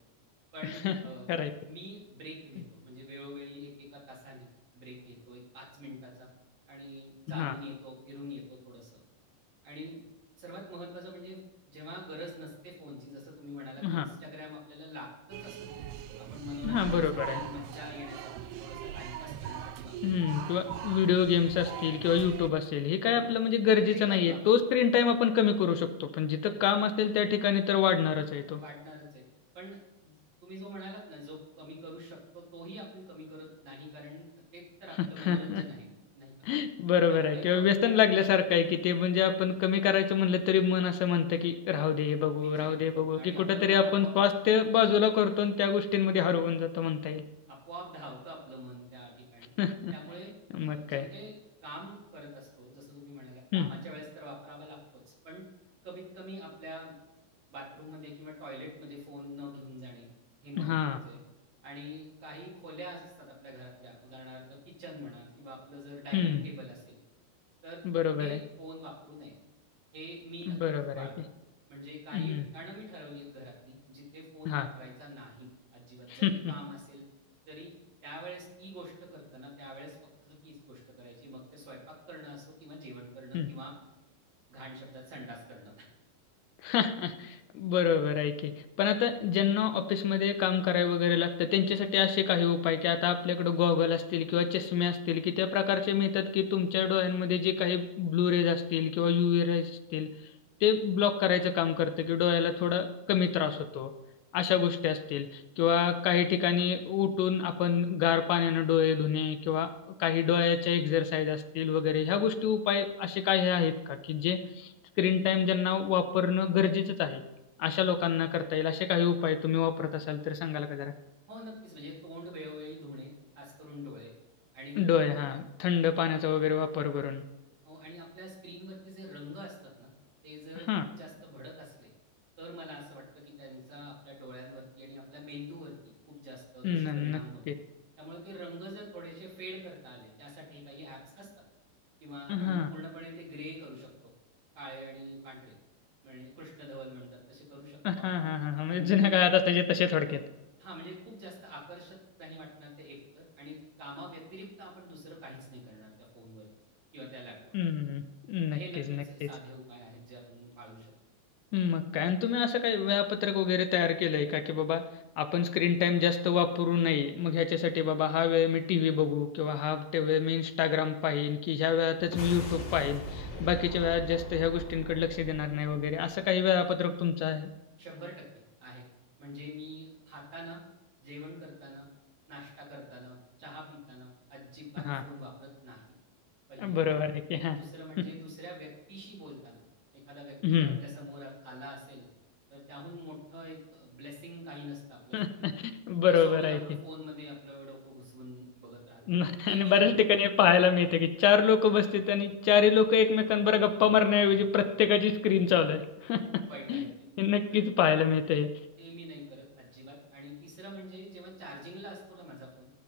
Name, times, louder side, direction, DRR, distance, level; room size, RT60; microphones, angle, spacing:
voice 1, 0.5-4.5 4.7-6.3 6.7-9.0 9.6-10.0 10.4-11.4 11.6-15.8 16.2-20.2 23.0-23.3 23.7-24.4 26.4-26.5 28.6-29.2 29.5-35.9 36.1-36.3 37.1-38.0 42.4-44.2 47.5-49.5 49.9-50.3 50.6-51.4 51.6-54.8 55.1-55.4 55.8-57.0 57.5-60.1 60.4-60.8 61.0-61.2 61.6-67.0 67.6-67.8 68.2-69.3 69.9-71.1 71.7-77.0 77.5-77.7 78.0-80.0 80.2-83.7 84.5-85.9 121.3-124.1 124.5-124.9 127.6-129.9 130.2-131.9 132.4-135.7 136.1-137.6 138.0-141.3 142.0-144.1 144.5-145.5 146.0-148.3 148.7-149.2 150.6-156.5 156.9-157.3 158.5-160.9 177.8-178.2 178.6-178.8 179.2-180.6 181.0-181.9 182.3-185.8 186.5-186.9 187.5-189.6 189.9-192.1 192.5-195.5 196.0-199.2 199.5-199.9 206.2-206.9 207.5-207.6 208.8-212.7, equal, 40° right, -4 dB, 4.6 m, -45 dB
sound 1, 15.3-22.5, right 10 dB, 90° right, 2.3 m, -41 dB
voice 2, 16.6-17.4 20.0-28.6 35.0-35.6 36.4-47.2 49.6-49.9 50.5-51.1 53.5-53.7 60.6-61.0 66.1-66.4 67.8-68.4 70.5-71.1 72.1-72.5 74.5-74.7 76.1-76.5 83.3-83.5 86.6-88.5 88.8-100.1 100.6-103.9 104.3-114.7 115.0-117.2 117.6-120.9 124.8-127.2 130.7-130.8 136.6-137.2 137.5-137.6 142.3-142.7 147.8-150.2 157.5-158.0 158.3-159.3 161.5-164.9 165.2-177.5 184.9-185.0 186.6-187.6 190.4-190.8 195.1-195.5 195.9-196.6 199.1-206.4 206.7-206.9 207.2-208.5, left 8 dB, 80° left, 9 dB, 3.0 m, -27 dB
sound 2, 172.0-176.5, left 1 dB, 60° left, 1.6 m, -40 dB
16.0 x 7.0 x 4.1 m, 1.0 s
omnidirectional pair, 5.2 m